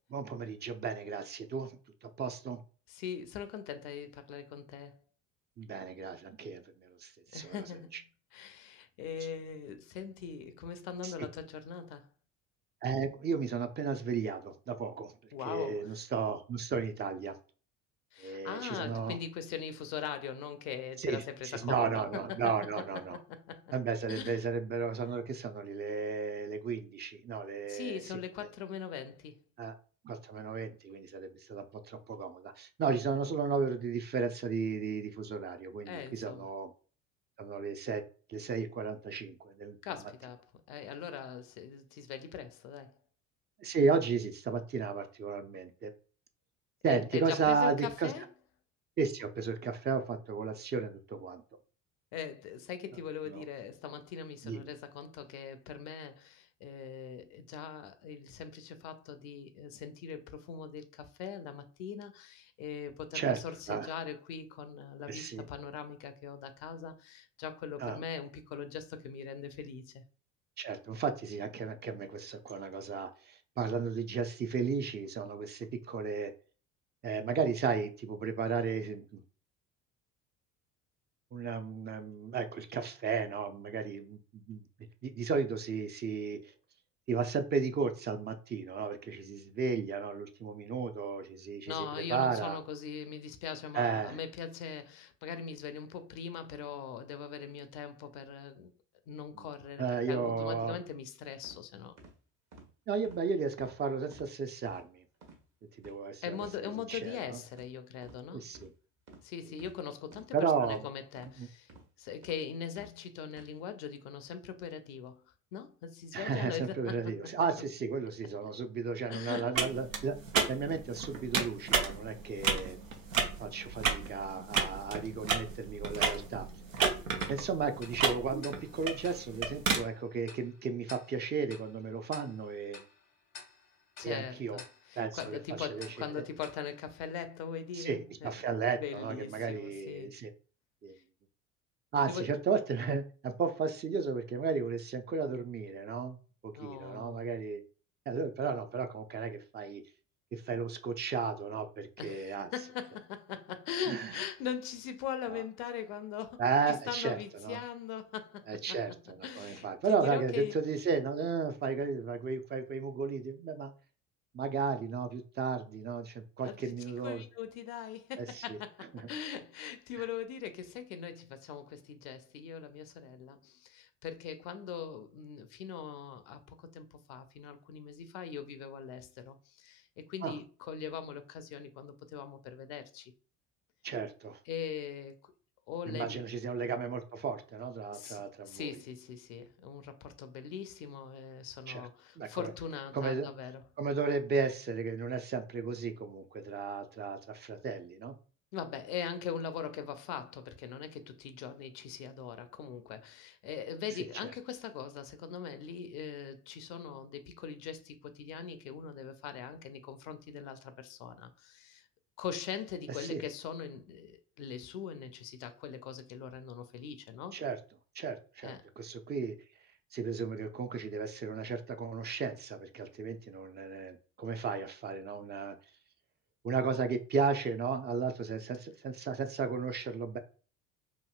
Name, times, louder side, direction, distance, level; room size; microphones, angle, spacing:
voice 1, 0.1-1.7 2.0-2.6 5.6-7.6 11.0-11.1 12.8-15.1 15.5-17.4 18.2-19.2 21.0-21.2 21.5-23.2 23.7-28.0 29.6-29.7 30.0-36.7 37.4-38.0 38.3-39.8 43.6-45.9 46.8-48.1 49.0-51.4 53.3-53.4 54.4-54.7 63.1-63.4 63.7-63.9 65.1-65.4 67.8-68.0 70.6-76.3 77.0-79.2 81.3-84.6 85.0-86.4 87.1-92.6 93.7-94.2 99.3-99.5 99.8-100.8 102.9-105.0 105.8-106.4 106.6-107.4 108.3-108.7 110.3-110.8 111.4-111.5 116.1-120.2 120.5-122.8 123.4-126.5 127.3-132.8 134.0-134.6 135.0-135.9 136.1-136.2 137.7-140.3 140.8-141.0 141.9-146.2 146.4-147.6 148.1-149.8 150.3-152.5 153.9-154.2 155.3-155.4 156.4-157.6 158.5-163.7 164.3-167.2 168.2-168.6 168.9-169.1 180.2-180.3 183.8-184.4 185.9-188.7 191.7-191.9 192.2-192.5 192.9-193.3 193.8-198.1 203.9-204.0 213.0-213.2 217.3-217.6 218.0-219.4 219.9-225.6 226.4-230.2, right 5 dB, 25° right, 0.4 m, -34 dB
voice 2, 2.9-5.0 7.3-8.0 8.3-12.0 15.3-16.0 18.1-22.5 23.1-23.7 24.1-24.4 27.7-29.4 35.9-36.5 39.8-42.9 46.8-48.2 52.1-70.0 91.7-98.7 99.1-102.0 106.2-108.4 109.2-110.4 110.6-111.7 112.0-115.2 115.5-117.5 119.1-119.6 134.0-138.3 138.7-140.2 142.1-142.3 146.6-147.3 152.0-156.4 156.7-158.8 159.2-159.7 160.0-160.5 166.4-166.7 167.0-183.1 184.5-185.3 185.7-186.2 187.9-193.6 198.5-211.9 212.2-217.4 218.4-218.6, left 8 dB, 65° left, 0.5 m, -41 dB
sound 1, 101.4-101.6 102.0-102.1 102.5-102.7 103.0-103.2 103.6-103.8 104.1-104.3 104.7-104.8 105.2-105.4 105.8-106.0 106.4-106.5 106.9-107.1 107.5-107.7 108.0-108.2 108.5-108.7 109.1-109.2 109.6-109.8 110.1-110.3 110.6-110.8 111.2-111.4 111.7-111.9 112.2-112.4 112.8-112.9 113.3-113.5, right 2 dB, 45° right, 1.0 m, -54 dB
sound 2, 119.5-129.8, right 5 dB, 90° right, 0.6 m, -33 dB
Tick-tock, 127.2-137.6, left 5 dB, 85° left, 0.9 m, -54 dB
2.9 x 2.6 x 2.3 m
hypercardioid pair, 60°, 38 cm